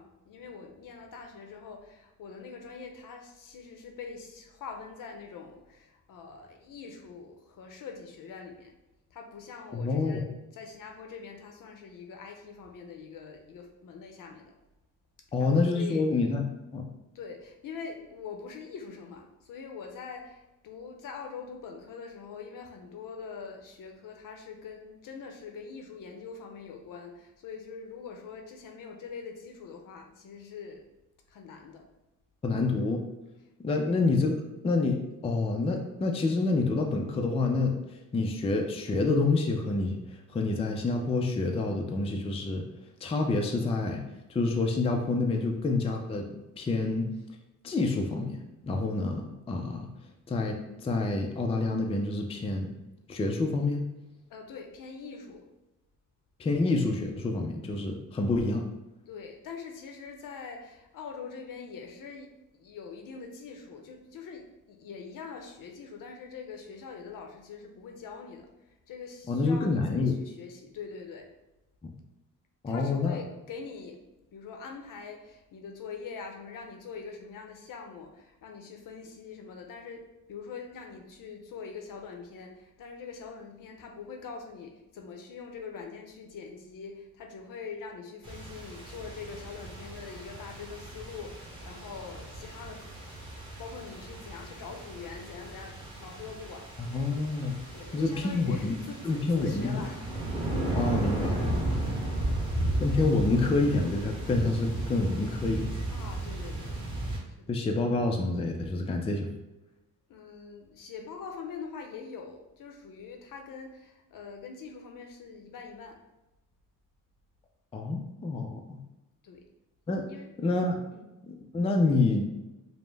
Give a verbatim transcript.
因为我念了大学之后，我的那个专业它其实是被划分在那种呃艺术和设计学院里面，它不像我之前在新加坡这边，它算是一个 I T 方面的一个一个门类下面的。哦，那就是说你在啊，对，因为我不是艺术生嘛，所以我在读在澳洲读本科的时候，因为很多的学科它是跟真的是跟艺术研究方面有关，所以就是如果说之前没有这类的基础的话，其实是很难的。很难读。那那你这那你哦，那那其实那你读到本科的话，那你学学的东西和你和你在新加坡学到的东西，就是差别是在，就是说新加坡那边就更加的偏技术方面，然后呢啊、在在澳大利亚那边就是偏学术方面，呃，对，偏艺术。偏艺术学术方面，就是很不一样。对，但是其实，在澳洲这边也是有一定的技术，就就是也一样要学技术，但是这个学校里的老师其实是不会教你的，这个哦，那就需要更难一点。你自己去学习。对对对。他只哦，那会给你，比如说安排你的作业呀、什么，让你做一个什么样的项目，让你去分析什么的。但是，比如说让你去做一个小短片，但是这个小短片它不会告诉你怎么去用这个软件去剪辑，它只会让你去分析你做这个小短片的一个大致的思路，然后其他的，包括你去怎样去找组员，怎样怎样，老师都不管，哦，就就是相当于偏文，更偏文自自学了。一点。哦，明白。更偏文科一点，对，它更像是更文科一点，啊，对对对。就写报告什么之类的，就是干这些。嗯，写报告方面的话也有，就是属于它跟呃跟技术方面是一半一半。哦，对，那因为那嗯那你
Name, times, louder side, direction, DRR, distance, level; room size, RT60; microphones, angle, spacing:
voice 1, 0.0-8.7 9.1-10.2 10.5-14.5 15.4-16.0 17.1-30.8 31.3-31.9 33.8-33.9 54.3-55.4 59.1-71.3 72.7-74.0 74.3-80.0 80.3-93.1 93.6-96.7 97.7-100.0 101.6-102.0 105.9-106.9 107.4-107.5 110.1-116.0 119.2-119.4 120.1-120.3 120.9-121.1, left 5 dB, 70° left, 3 dB, 0.7 m, -43 dB
voice 2, 9.7-10.2 15.3-16.4 16.7-16.9 32.4-33.0 33.6-34.3 34.6-37.8 38.1-40.0 40.3-42.6 43.0-44.0 44.3-47.1 47.6-49.9 50.3-52.7 53.1-53.9 56.4-58.6 69.3-70.1 71.8-71.9 72.6-73.2 96.8-97.6 97.9-98.7 99.0-99.7 100.7-101.8 102.8-105.7 107.5-109.3 117.7-118.8 119.9-120.1 120.4-120.8 121.3-122.3, left 3 dB, 20° left, 2 dB, 0.4 m, -28 dB
sound 1, 88.2-107.2, right 1 dB, 15° right, 1.0 m, -35 dB
5.1 x 2.1 x 3.3 m, 0.99 s
cardioid pair, 140°, 34 cm